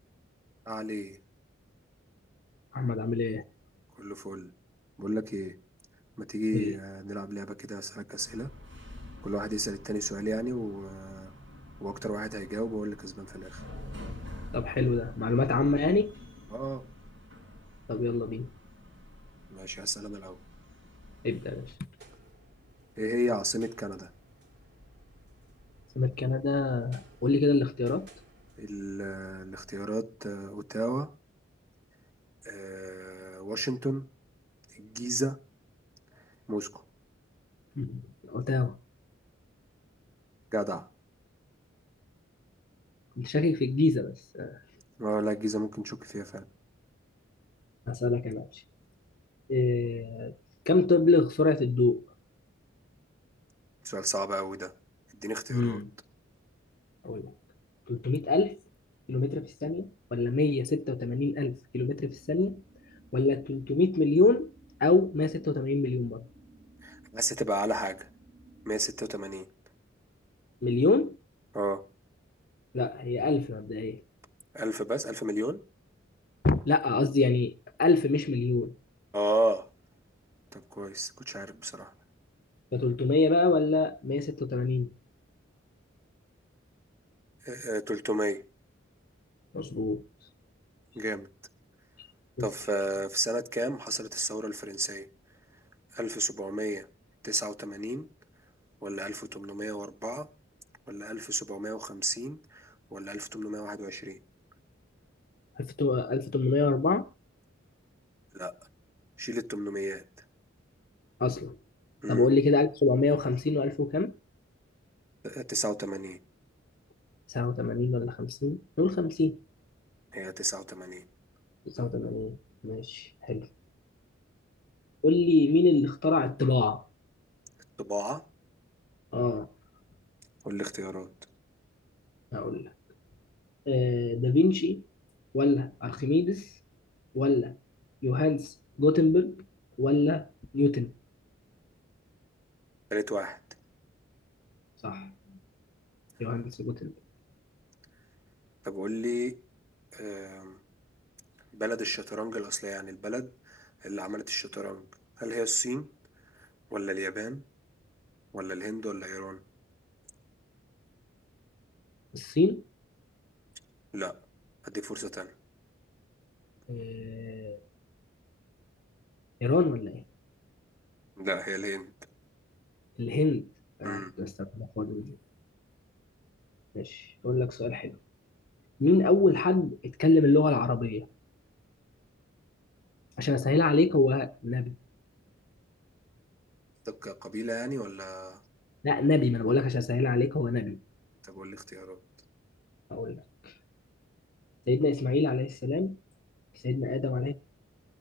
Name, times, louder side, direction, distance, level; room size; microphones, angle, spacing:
voice 1, 0.7-1.2 4.0-4.5 5.0-5.5 6.2-8.5 9.2-11.3 11.8-13.6 16.5-16.8 19.5-20.4 23.0-24.1 28.6-31.1 32.4-34.0 34.7-35.4 36.1-36.2 36.5-36.8 40.5-40.9 45.0-46.4 53.8-54.7 55.2-55.8 66.8-68.1 68.7-69.5 71.5-71.8 74.5-75.6 79.1-79.7 80.5-81.9 87.4-88.4 90.9-91.3 92.4-95.1 95.9-96.9 97.2-98.1 98.8-100.3 100.9-104.2 108.3-108.5 109.2-110.0 112.0-112.3 115.2-116.2 120.1-121.0 127.8-128.2 130.4-131.1 142.9-143.4 148.6-149.4 149.9-150.6 151.5-154.9 155.2-155.9 156.4-157.4 158.3-159.4 163.9-164.1 164.6-165.3 171.2-171.9 173.8-174.1 186.8-188.4 191.2-192.0, right 1 dB, 15° right, 0.9 m, -33 dB
voice 2, 2.7-3.4 6.5-6.8 14.5-16.1 17.9-18.5 21.2-21.7 26.0-28.1 37.8-38.8 43.2-44.6 47.9-48.6 49.5-50.3 50.7-52.0 55.5-55.9 57.0-57.3 57.9-58.6 59.1-62.6 63.1-64.5 64.8-66.3 70.6-71.2 72.7-74.0 76.4-77.5 77.8-78.7 82.7-84.9 89.5-90.0 92.4-92.5 105.6-107.1 111.2-111.6 112.1-114.1 117.3-119.4 121.7-122.4 122.6-123.5 125.0-126.8 129.1-129.5 132.3-132.7 133.7-134.8 135.3-136.5 137.1-137.6 138.0-139.4 139.8-140.2 140.5-140.9 144.8-145.1 146.2-146.9 162.1-162.6 166.7-167.6 169.4-170.0 173.0-173.5 173.8-175.2 176.7-178.0 178.8-181.1 183.2-184.8 188.8-190.8 192.9-193.2 194.7-196.0 196.6-197.3, left 3 dB, 45° left, 0.6 m, -26 dB
sound 1, 8.2-21.7, left 1 dB, 90° right, 6.8 m, -47 dB
sound 2, 22.0-29.8, right 1 dB, 55° right, 3.3 m, -57 dB
sound 3, 61.8-69.4, right 2 dB, 35° right, 3.5 m, -57 dB
22.5 x 12.5 x 2.5 m
head